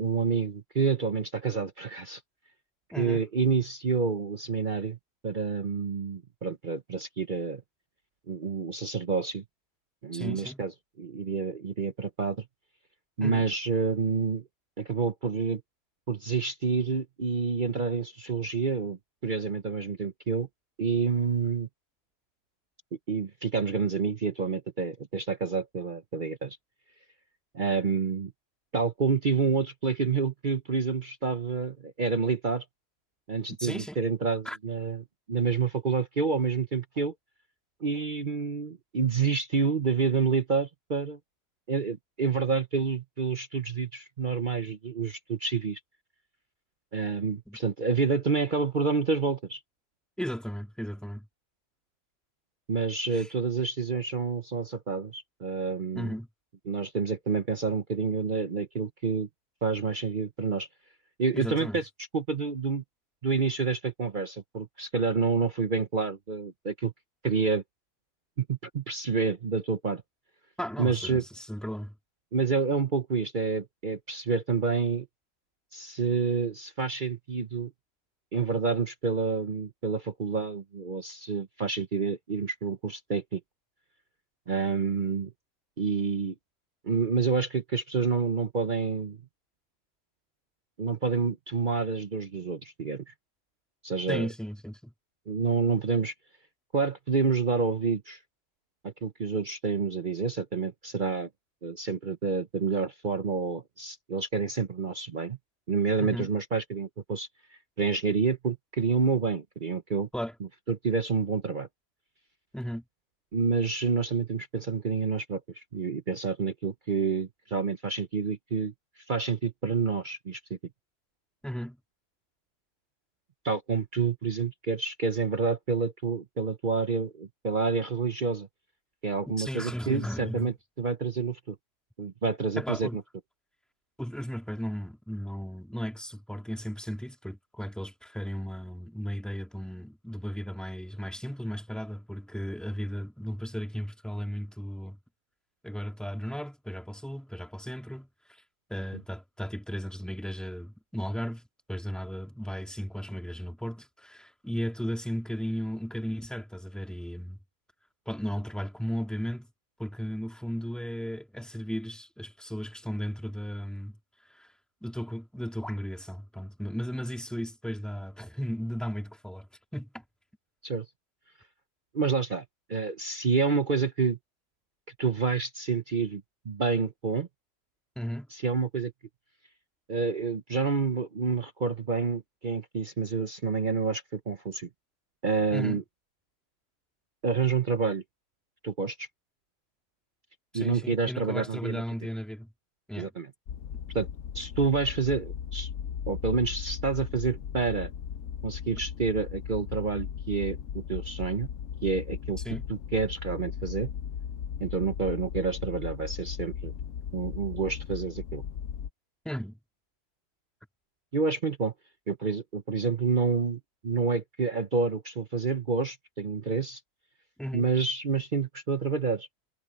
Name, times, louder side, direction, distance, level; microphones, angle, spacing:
voice 1, 0.0-2.2 3.0-5.0 5.2-7.6 8.3-9.4 10.0-10.7 11.0-12.4 13.2-14.4 14.8-15.6 16.1-20.5 20.8-21.7 23.1-26.6 27.5-28.3 28.7-32.6 33.3-37.1 37.8-41.2 41.7-45.8 46.9-49.6 52.7-56.1 56.7-59.3 59.6-60.7 61.2-61.9 62.1-62.8 63.2-66.9 67.2-67.6 68.4-70.0 70.8-71.2 72.3-75.1 75.7-77.7 78.3-83.4 84.5-85.3 85.8-86.3 86.8-89.2 90.8-93.1 93.8-94.3 95.3-96.1 96.7-98.2 98.8-101.3 101.6-105.4 105.7-107.3 107.8-110.1 110.7-111.7 113.3-118.7 119.1-120.6 123.4-128.5 129.0-131.6 132.0-132.9 170.6-170.9 171.9-172.4 172.7-174.2 175.0-177.3 178.3-178.9 179.9-184.7 185.2-185.8 187.2-188.0 188.6-189.1 190.5-191.8 193.0-193.3 193.9-194.1 194.3-195.7 196.1-197.9 198.4-201.5 201.8-202.4 202.7-203.9 204.6-206.7 207.1-208.4 211.1-211.7 212.1-216.8 217.5-219.3, right 5 dB, 45° right, 0.7 m, -28 dB
voice 2, 2.9-3.2 10.1-10.6 13.2-13.5 33.6-34.0 34.4-34.6 47.5-47.6 50.2-51.3 53.1-53.3 55.9-56.3 61.3-61.8 70.6-71.9 94.1-94.9 106.0-106.3 110.1-110.3 112.5-112.8 121.4-121.8 129.4-130.5 132.6-133.0 134.0-145.0 145.6-148.1 148.7-151.4 151.7-157.4 158.1-159.5 159.8-164.0 164.3-164.5 164.8-169.5 169.7-170.0 178.0-178.3 185.5-185.8 190.5-192.5 192.9-193.1 202.4-202.7 209.2-209.6 217.4-217.7, equal, ahead, 2.6 m, -35 dB
sound 1, 193.5-208.9, left 8 dB, 60° left, 0.9 m, -37 dB
omnidirectional pair, 1.8 m